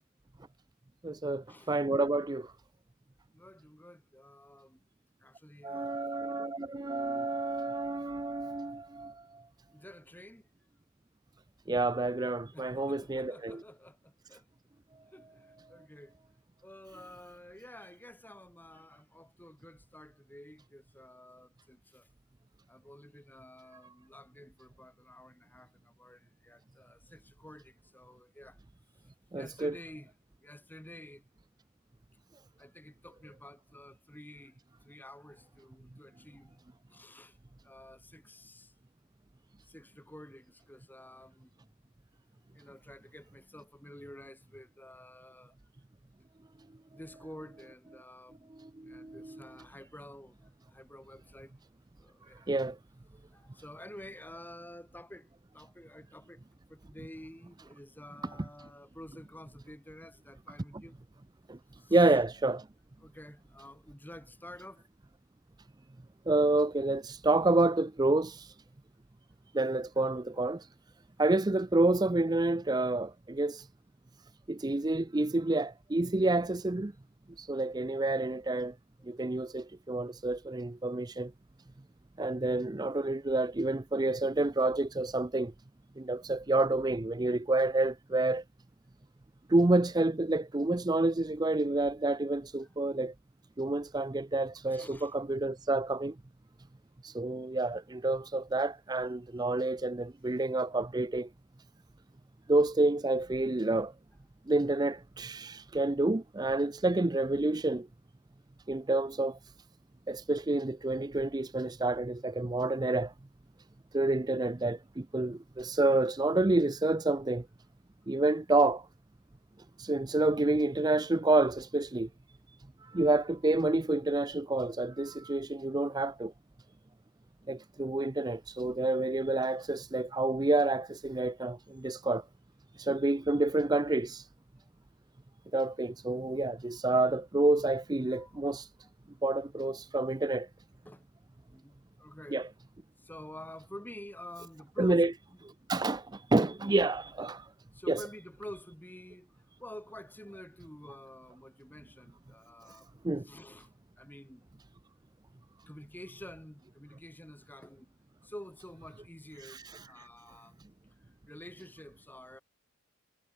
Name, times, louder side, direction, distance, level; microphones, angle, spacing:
voice 1, 1.0-2.5 5.6-9.4 11.7-13.6 29.3-29.8 48.6-49.4 52.5-52.8 60.7-60.8 61.5-61.6 61.9-62.6 66.3-68.5 69.5-70.7 71.2-73.7 74.5-76.9 77.4-78.7 79.1-81.3 82.2-85.5 86.0-88.4 89.5-93.1 93.6-96.2 97.0-101.3 102.5-103.9 104.5-107.9 108.7-109.4 110.1-113.1 113.9-117.5 118.1-118.9 119.8-122.1 122.8-126.3 127.5-132.2 132.8-134.3 135.5-138.7 139.2-140.5 142.3-142.5 144.8-145.1 145.7-147.5 147.9-148.0 152.7-152.8 153.0-153.3 159.4-160.1, right 2 dB, 20° right, 0.5 m, -29 dB
voice 2, 3.3-4.8 5.2-6.4 9.7-10.5 12.5-14.5 15.1-16.1 16.6-22.1 22.7-28.6 29.4-30.1 30.4-31.2 32.6-36.6 36.9-37.4 37.6-38.7 39.6-41.7 42.5-45.6 46.9-48.5 48.8-51.5 52.0-52.5 53.2-55.3 55.5-56.4 56.7-61.0 61.8-62.2 63.0-64.9 70.0-70.1 70.3-70.4 79.0-79.3 94.7-95.1 134.6-134.7 138.2-138.4 140.8-141.1 141.5-142.4 143.0-145.4 147.7-152.9 153.2-153.7 154.0-154.4 155.7-157.9 158.2-160.6 161.3-162.4, left 1 dB, 10° left, 4.4 m, -50 dB
head